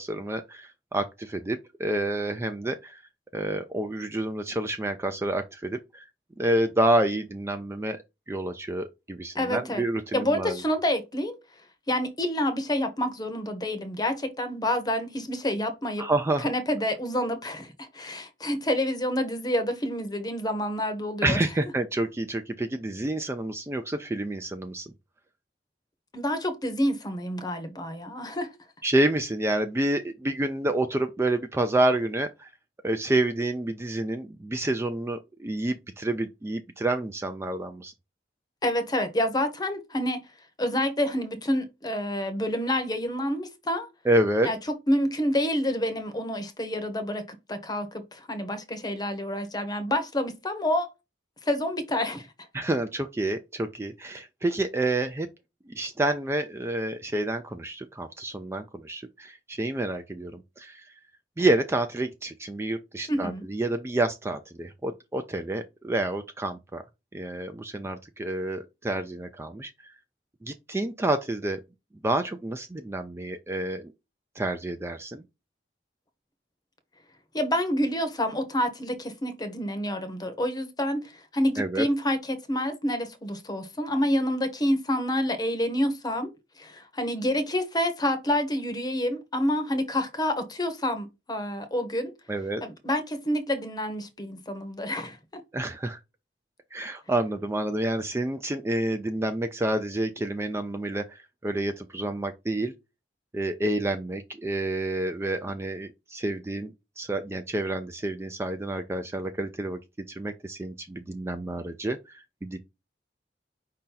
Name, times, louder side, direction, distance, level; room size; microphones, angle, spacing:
voice 1, 0.0-3.0 3.3-6.0 6.4-10.6 16.0-16.5 21.2-24.9 28.8-32.5 32.8-37.9 44.1-44.5 52.5-55.3 55.7-60.9 61.4-66.8 67.1-69.7 70.4-71.6 72.0-73.9 74.4-75.2 81.6-81.9 92.3-92.6 95.5-96.0 96.7-102.7 103.3-109.8 110.1-112.6, right 1 dB, 15° right, 0.4 m, -28 dB
voice 2, 9.3-9.8 10.1-11.4 11.9-16.0 16.4-21.4 26.1-28.5 38.6-40.2 40.6-43.9 44.4-44.6 44.9-50.9 51.4-52.3 63.1-63.4 77.3-86.3 86.6-92.1 92.6-95.2, left 1 dB, 25° left, 0.9 m, -28 dB
5.1 x 2.8 x 3.7 m
head